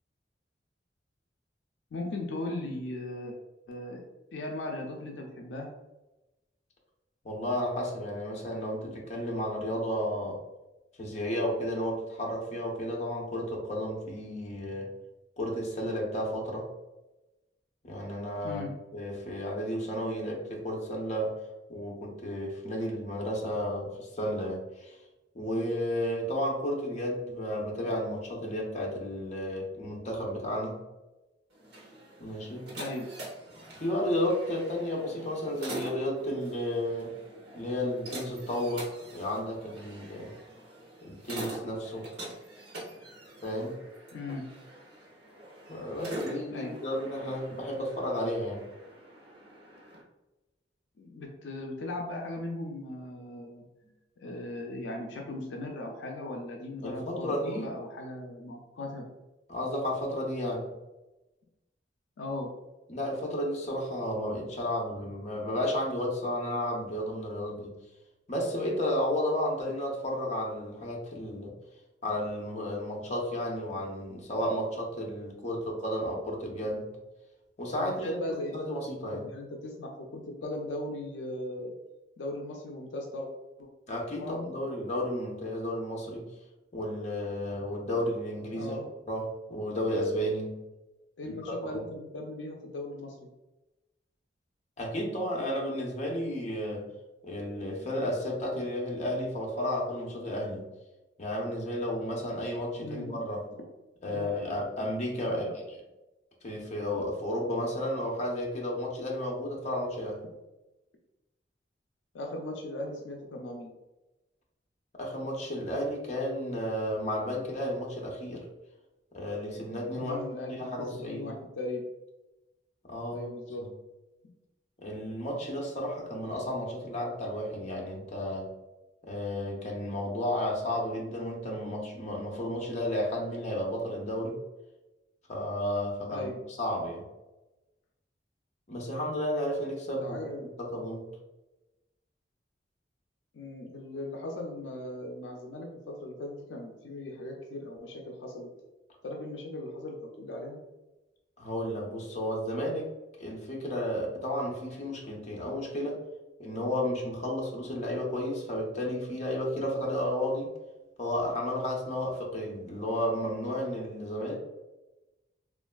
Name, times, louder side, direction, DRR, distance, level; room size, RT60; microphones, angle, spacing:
voice 1, 1.9-3.4 3.7-4.0 4.3-5.7 18.4-18.7 32.8-33.1 44.1-44.5 46.5-46.8 51.0-53.7 54.2-59.1 62.2-62.5 77.8-81.7 82.2-83.3 83.6-83.7 84.2-84.5 88.5-88.9 91.2-93.3 102.8-103.2 104.0-104.3 105.3-105.6 112.1-113.7 120.0-121.9 123.1-123.7 136.1-136.4 140.0-140.5 143.3-148.5 149.0-150.6, left 1 dB, 80° left, 1 dB, 0.4 m, -38 dB
voice 2, 7.2-10.4 11.0-14.9 15.4-16.7 17.8-18.6 18.9-21.3 21.7-24.9 25.3-30.8 32.2-32.7 33.8-37.1 37.5-40.3 41.0-42.1 43.4-43.8 45.7-48.7 56.8-57.8 59.5-60.7 62.9-67.7 68.3-71.5 72.0-76.9 77.6-79.3 83.9-86.3 86.7-88.8 89.1-90.6 91.2-91.8 94.8-96.9 97.2-100.7 101.2-103.4 104.0-105.5 106.4-110.2 115.0-118.4 119.1-120.2 120.6-121.4 122.8-123.2 123.6-123.7 124.8-128.6 129.0-134.4 135.3-136.3 136.6-137.1 138.7-140.2 140.6-141.1 151.4-152.9 153.2-156.0 156.4-160.5 161.0-164.3, equal, 40° left, -2 dB, 0.7 m, -32 dB
sound 1, 31.5-50.0, right 1 dB, 65° right, 0.9 m, -44 dB
3.3 x 2.4 x 2.2 m, 1.0 s
head